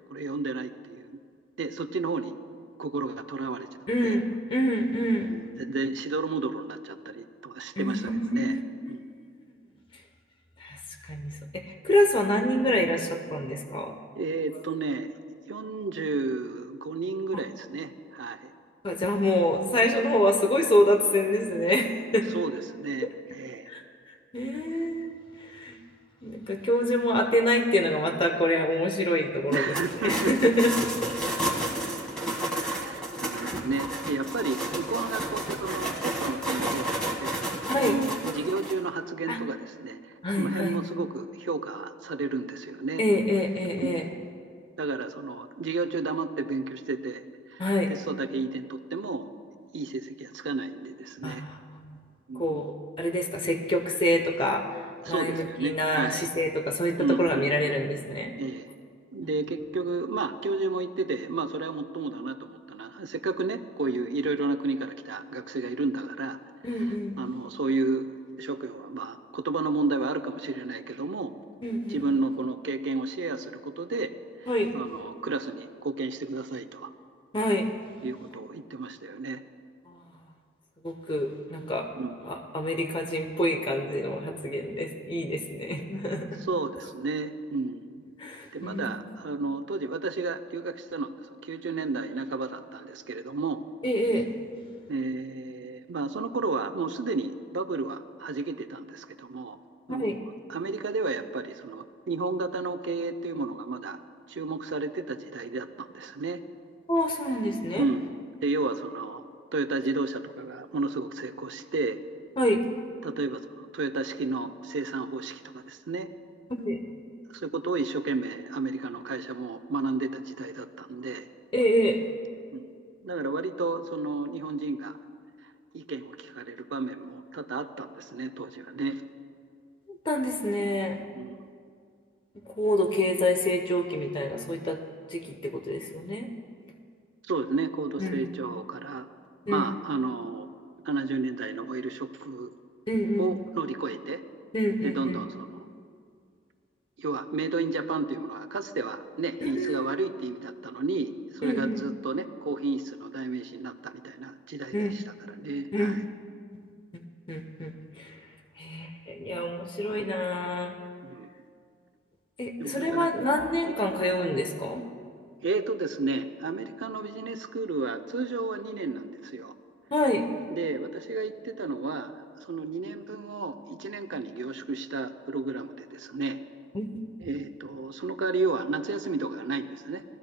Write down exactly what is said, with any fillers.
これ読んでないっていうでそっちの方に心がとらわれちゃって、うんうんうん、全然しどろもどろになっちゃったりとかしてましたけどね、うんうん、確かにそう。えクラスは何人ぐらいいらっしゃったんですか？えー、っとねよんじゅうごにんぐらいですね。はい。じゃあもう最初の方はすごい争奪戦ですね。そうですね。えー、えー、なんか教授も当てないっていうのがまたこれ面白いところですね。ね、やっぱり向こうの学校ってそのはい、授業中の発言とかですね、はい、その辺もすごく評価されるんですよね。えー、えー、えー、だからその授業中黙って勉強してて。はい、テストだけいい点取ってもいい成績はつかないんでですね。こうあれですか、積極性とか前向きな姿勢とかそういったところが見られるんですね。うんうん、で結局まあ教授も言ってて、まあそれはもっともだなと思ったな。せっかくねこういういろいろな国から来た学生がいるんだから、うんうん、あのそういう職業はまあ言葉の問題はあるかもしれないけども、うんうん、自分のこの経験をシェアすることで、はい、あのクラスに貢献してくださいと。はい、いうことを言ってましたよね。すごくなんか、うん、あアメリカ人っぽい感じの発言です。いいですね。そうですね。うん、でまだ、うん、あの当時私が留学したのはきゅうじゅうねんだいなかばだったんですけれども、えええーまあ、その頃はもうすでにバブルははじけてたんですけども、はい、アメリカではやっぱりその日本型の経営というものがまだ注目されてた時代だったんですね。ああ、そうなんですね。うん、で要はそのトヨタ自動車とかがものすごく成功して、はい、例えばそのトヨタ式の生産方式とかですね、はい、そういうことを一生懸命アメリカの会社も学んでた時代だったんで、ええ、うん、だから割とその日本人が意見を聞かれる場面も多々あったんですね、当時はね。あったんですね。うん、高度経済成長期みたいなそういった時期ってことですよね。そうですね、高度成長から、うん、まああのななじゅうねんだいのオイルショックを乗り越えて、うんうん、でどんどんその要はメイドインジャパンというものがかつてはね品質が悪いっていう意味だったのに、それがずっとね高品質の代名詞になったみたいな時代でしたからね。いや面白いな。えそれは何年間通うんですか？えーとですね、アメリカのビジネススクールは通常はにねんなんですよ。はい。で、私が言ってたのは、そのにねんぶんをいちねんかんに凝縮したプログラムでですね、えーと、その代わり要は夏休みとかがないんですね。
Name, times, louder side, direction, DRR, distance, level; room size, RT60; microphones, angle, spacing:
voice 1, 0.1-1.2 1.6-2.3 2.8-3.7 4.0-4.2 5.3-8.6 8.9-9.0 14.1-15.1 15.5-18.5 22.3-23.7 29.5-30.5 32.7-43.0 43.8-44.0 44.8-47.2 47.5-49.3 49.7-51.4 52.3-52.7 55.0-56.3 57.0-57.8 58.4-58.7 59.1-66.4 67.2-71.3 71.9-74.1 74.4-76.9 78.0-79.4 82.0-82.2 86.4-88.0 88.5-93.6 94.9-99.6 99.9-100.2 100.5-104.0 104.3-106.4 107.8-108.2 108.4-109.2 109.5-112.0 113.0-116.1 117.3-121.3 122.5-122.7 123.0-125.0 125.7-129.0 131.1-131.4 137.3-139.1 139.5-140.5 140.8-142.5 143.2-144.2 144.8-145.7 147.0-156.0 161.0-161.3 162.6-163.1 163.6-163.7 165.4-169.5 170.4-172.1 172.4-176.4 177.2-180.0, right 3 dB, 85° right, 8 dB, 0.6 m, -32 dB
voice 2, 3.9-5.3 7.8-9.0 10.6-14.0 18.8-22.3 23.7-23.8 24.3-25.8 26.2-29.7 30.0-30.7 31.0-31.1 32.5-32.8 37.7-38.0 39.3-39.4 40.2-40.8 43.0-44.1 47.6-47.9 51.2-52.0 52.4-58.3 59.2-59.3 66.6-67.2 71.6-72.0 74.5-74.7 77.3-77.7 79.9-80.0 80.8-81.9 82.3-86.4 88.2-89.0 93.8-94.3 99.9-100.2 106.9-107.8 112.4-112.6 116.5-116.8 121.5-122.0 129.9-131.0 132.5-134.8 135.1-136.3 138.0-138.3 139.5-139.6 142.9-143.3 144.5-145.2 149.4-149.9 151.4-151.8 154.7-154.9 155.7-156.0 156.9-158.2 158.6-160.7 162.4-164.8 169.9-170.2 176.7-177.0, left 1 dB, 25° left, 4 dB, 0.8 m, -27 dB
sound 1, 29.5-38.7, right 1 dB, 5° left, 1.8 m, -32 dB
20.0 x 14.5 x 2.2 m, 2.2 s
head